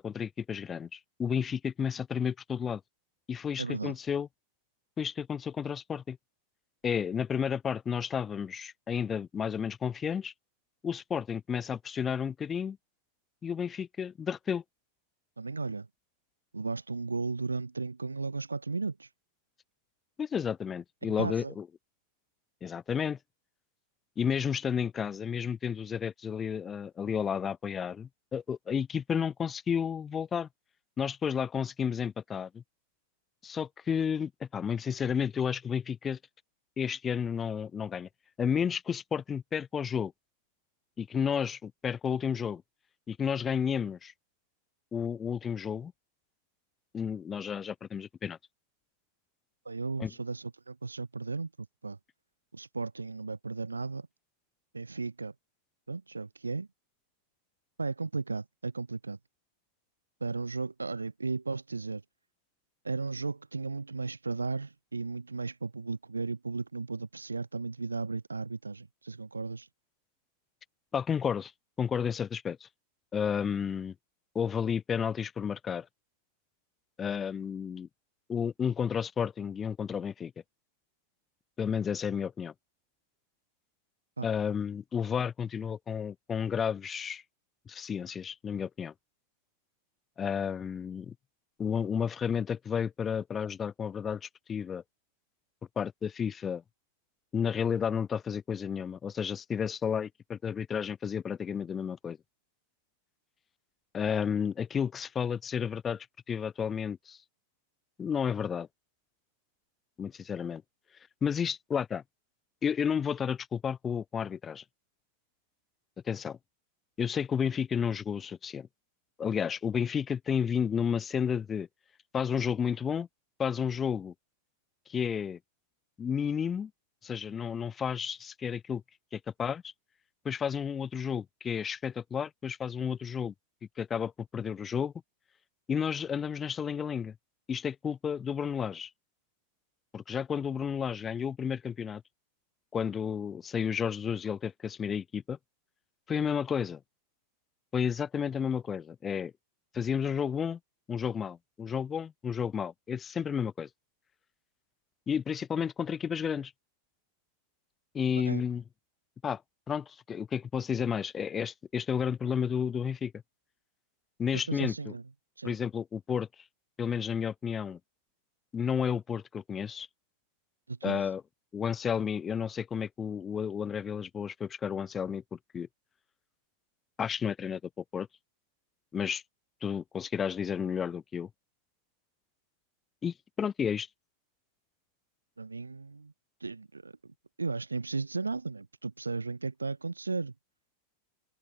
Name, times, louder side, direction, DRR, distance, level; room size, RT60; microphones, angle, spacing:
voice 1, 0.0-2.8 3.3-4.3 5.0-6.2 6.8-10.3 10.8-12.8 13.4-14.6 20.2-21.7 22.6-23.2 24.2-30.5 31.0-32.6 33.4-36.2 36.8-38.1 38.4-40.1 41.0-42.6 43.1-44.1 44.9-45.9 46.9-48.4 50.0-50.1 70.9-71.5 71.8-72.7 73.1-73.9 74.3-75.9 77.0-77.9 78.3-80.3 81.6-82.5 84.2-87.2 87.7-88.9 90.2-91.1 91.6-94.8 95.8-96.6 97.3-102.2 103.9-107.2 108.0-108.7 110.0-110.6 111.2-112.0 112.6-114.6 116.1-116.4 117.0-118.7 119.2-121.7 122.1-123.1 123.4-124.1 124.9-125.4 126.0-126.7 127.0-128.8 129.1-129.7 130.2-133.3 133.8-134.9 135.7-137.1 137.5-138.9 139.9-142.0 142.7-145.4 146.1-146.8 147.7-149.3 149.7-150.6 150.9-153.7 155.1-156.5 157.9-158.6 159.2-159.4 159.7-163.1 164.2-164.9 165.4-166.3 166.8-167.8 168.5-169.9 170.8-171.2 171.5-175.7 177.0-178.1 178.9-179.2 179.6-181.3 183.0-183.9, left 7 dB, 20° left, 0.5 m, -32 dB
voice 2, 3.6-3.9 15.4-15.9 16.5-19.1 21.0-21.5 49.7-51.5 51.8-52.0 52.5-54.1 54.7-55.3 55.9-56.7 57.8-59.2 60.2-62.0 62.8-69.7 84.2-84.3 158.3-158.4 164.5-165.0 165.4-165.5 170.7-171.0 185.4-186.1 186.4-186.9 187.4-190.3, right 3 dB, 80° right, 0.4 m, -35 dB
open air
figure-of-eight pair, 90°, 0 cm